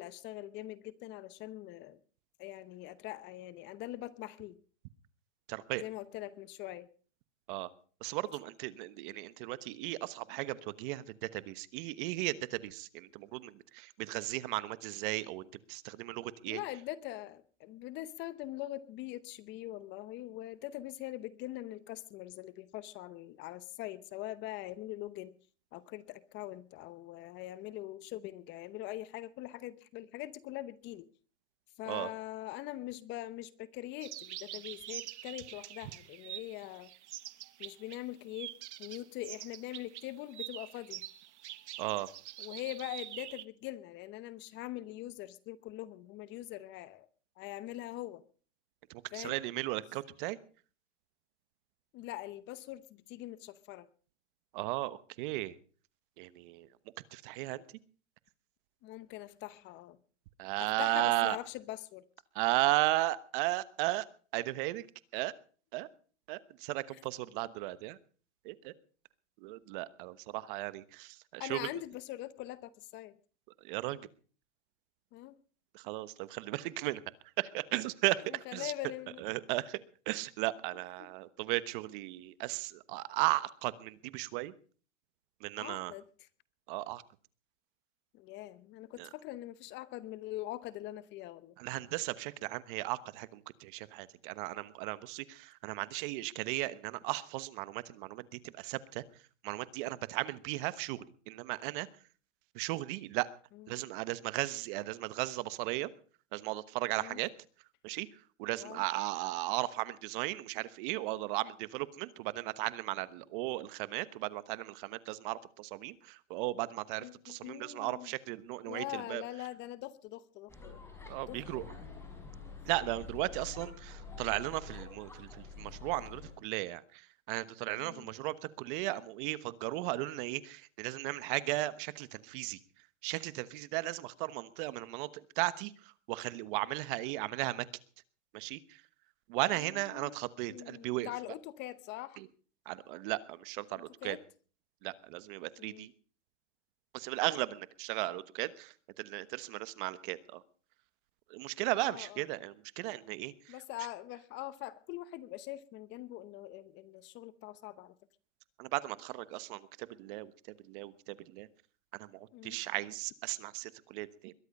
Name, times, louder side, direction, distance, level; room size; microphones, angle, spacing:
voice 1, 0.0-2.0 2.4-4.5 5.8-6.9 16.5-25.3 25.7-31.1 31.8-36.9 37.6-41.0 42.4-47.1 47.4-48.2 49.1-49.4 51.9-53.9 58.8-60.0 60.6-62.0 71.4-73.1 75.1-75.3 78.3-79.2 85.6-86.0 88.1-91.6 103.6-103.7 106.9-107.2 108.6-108.8 117.0-118.1 118.7-120.8 121.3-121.8 127.8-128.1 139.6-140.2 140.5-142.2 144.0-144.2 145.6-145.9 151.8-152.2 153.5-157.9 162.3-162.6, left 15 dB, 30° left, 0.8 m, -43 dB
voice 2, 5.5-5.8 7.5-7.7 8.0-16.6 31.9-32.1 41.8-42.1 48.9-50.4 54.5-55.5 56.2-56.7 57.1-57.6 60.4-61.4 62.3-64.1 64.3-64.9 65.1-65.3 65.7-65.9 66.3-68.0 68.4-68.7 69.4-71.7 73.6-74.1 75.7-77.0 77.4-78.7 79.2-79.8 80.1-84.5 85.4-85.9 86.7-87.0 89.0-89.1 91.6-99.0 99.4-101.9 102.5-103.3 103.7-105.9 106.3-107.3 107.8-119.2 121.1-121.7 122.6-132.6 133.0-137.6 138.3-138.8 139.3-141.1 142.2-142.3 142.6-144.2 144.8-145.9 146.9-150.4 151.3-153.6 158.6-160.3 160.6-161.5 161.9-164.3, right 18 dB, 45° right, 1.2 m, -36 dB
sound 1, 34.0-38.0 38.3-43.4, right 14 dB, 70° right, 1.1 m, -45 dB
sound 2, 120.5-126.3, left 5 dB, 5° left, 5.1 m, -47 dB
22.0 x 11.5 x 5.4 m
hypercardioid pair, 140°, 36 cm